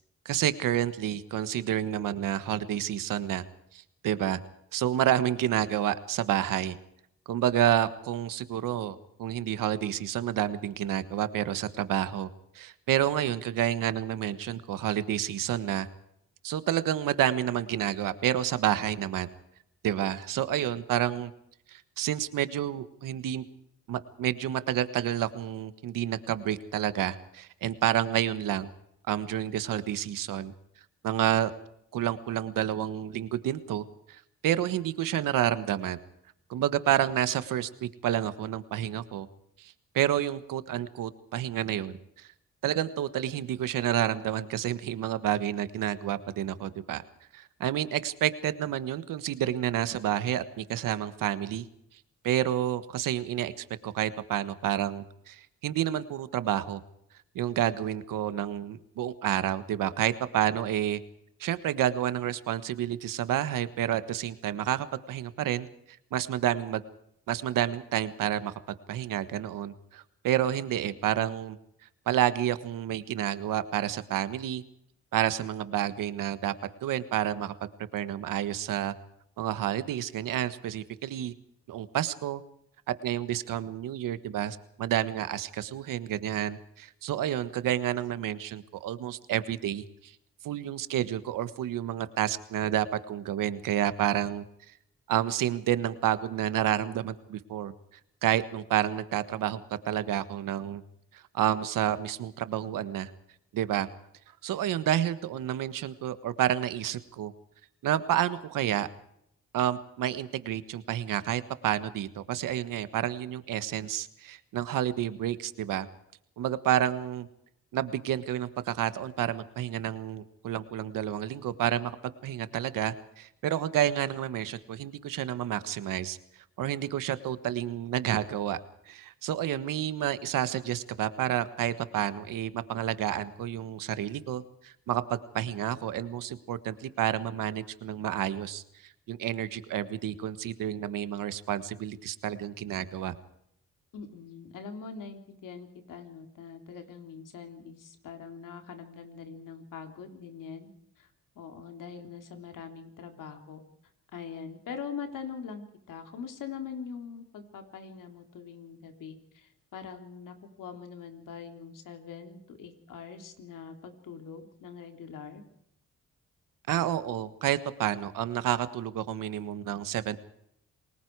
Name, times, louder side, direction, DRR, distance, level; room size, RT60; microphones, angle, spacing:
voice 1, 0.2-3.4 3.7-4.4 4.7-6.7 7.3-12.3 12.5-15.9 16.4-19.3 19.8-21.3 21.7-23.4 23.9-28.7 29.1-30.5 31.0-31.5 31.9-36.0 36.5-39.3 39.6-42.3 42.6-47.0 47.3-51.6 52.2-56.8 57.3-61.0 61.4-66.8 67.3-68.5 68.9-71.6 72.1-74.6 75.1-76.5 76.8-77.5 77.9-78.9 79.4-81.3 81.7-82.4 83.0-90.1 90.4-94.4 95.1-97.7 98.2-100.8 101.1-103.1 103.5-103.9 104.4-107.3 107.8-108.9 109.5-115.9 116.4-117.3 117.7-121.9 122.2-126.2 126.6-128.6 128.9-143.1 166.7-170.2, right 11 dB, 80° right, 13 dB, 1.5 m, -29 dB
voice 2, 143.9-150.7 151.0-151.1 151.4-153.6 154.1-165.4, left 6 dB, 75° left, 5 dB, 3.6 m, -43 dB
28.0 x 20.0 x 4.8 m, 0.73 s
supercardioid pair, 60°, 32 cm